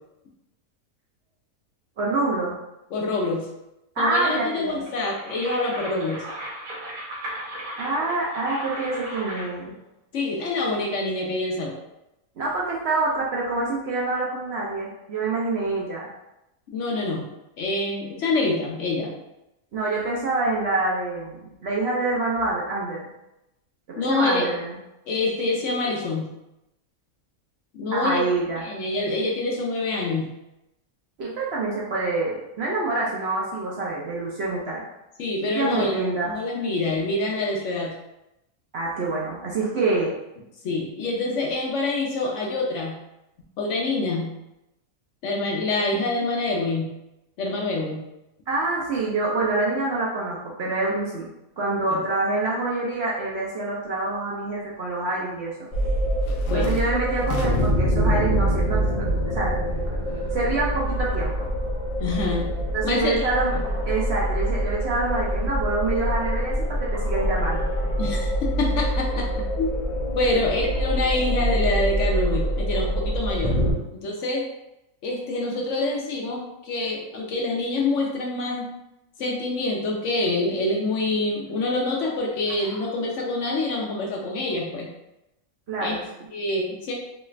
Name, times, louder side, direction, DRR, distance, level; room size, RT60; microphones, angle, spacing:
voice 1, 2.0-2.5 4.0-4.8 7.8-9.7 12.4-16.1 19.7-23.1 24.1-24.8 27.9-28.6 31.2-34.8 35.5-36.3 38.7-40.1 48.5-55.5 56.5-59.5 60.3-61.5 62.7-63.5 63.9-67.8 68.6-68.7 70.2-70.3 85.7-86.3, right 2 dB, 60° right, -4 dB, 0.8 m, -26 dB
voice 2, 2.9-3.5 4.0-6.2 10.1-11.7 16.7-17.2 17.6-19.1 24.0-24.5 25.1-26.3 27.8-28.2 28.6-30.3 35.2-37.9 40.6-42.9 43.6-44.3 45.2-46.9 47.4-48.0 51.9-52.0 56.5-56.7 62.0-62.5 62.8-63.1 68.0-69.3 69.6-69.7 70.1-73.6 74.0-74.5 75.0-78.7 79.2-84.9 85.8-86.0 86.3-86.9, left 2 dB, 65° left, -1 dB, 0.9 m, -26 dB
sound 1, 4.7-9.6, right 1 dB, 80° right, 1.3 m, -36 dB
sound 2, 53.9-54.7 55.0-57.9 58.3-59.0 59.3-60.9, left 2 dB, 85° left, 1.1 m, -39 dB
sound 3, 55.7-73.7, equal, 40° left, 0.5 m, -25 dB
3.1 x 2.4 x 3.1 m, 0.89 s
omnidirectional pair, 1.5 m